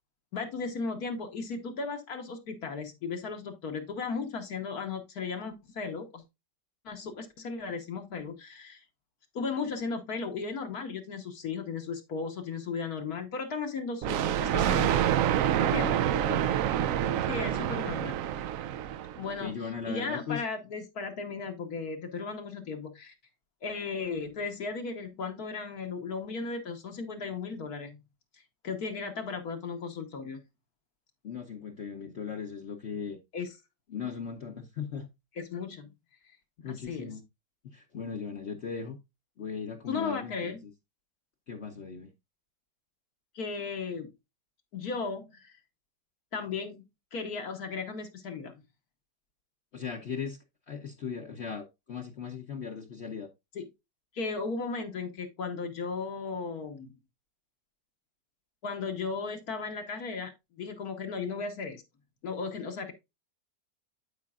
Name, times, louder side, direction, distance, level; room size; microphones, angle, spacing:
voice 1, 0.3-6.2 6.8-8.8 9.3-15.0 15.6-16.0 17.3-18.1 19.2-19.5 19.9-23.1 23.6-28.0 28.3-30.4 33.3-33.5 35.4-35.9 36.6-37.1 39.9-40.6 43.3-44.1 44.7-45.6 46.3-46.8 47.1-48.5 53.5-53.7 54.1-56.9 58.6-60.3 60.6-61.8 62.2-62.9, left 4 dB, 70° left, 1.6 m, -36 dB
Thunder, 14.0-19.4, right 10 dB, 70° right, 0.8 m, -27 dB
voice 2, 16.1-16.7 17.1-17.8 19.3-20.4 31.2-33.2 33.9-35.1 36.6-37.2 37.6-39.0 39.4-40.5 41.5-42.1 49.7-50.4 50.7-53.3, left 6 dB, 50° left, 1.0 m, -38 dB
12.0 x 5.1 x 2.4 m
omnidirectional pair, 1.7 m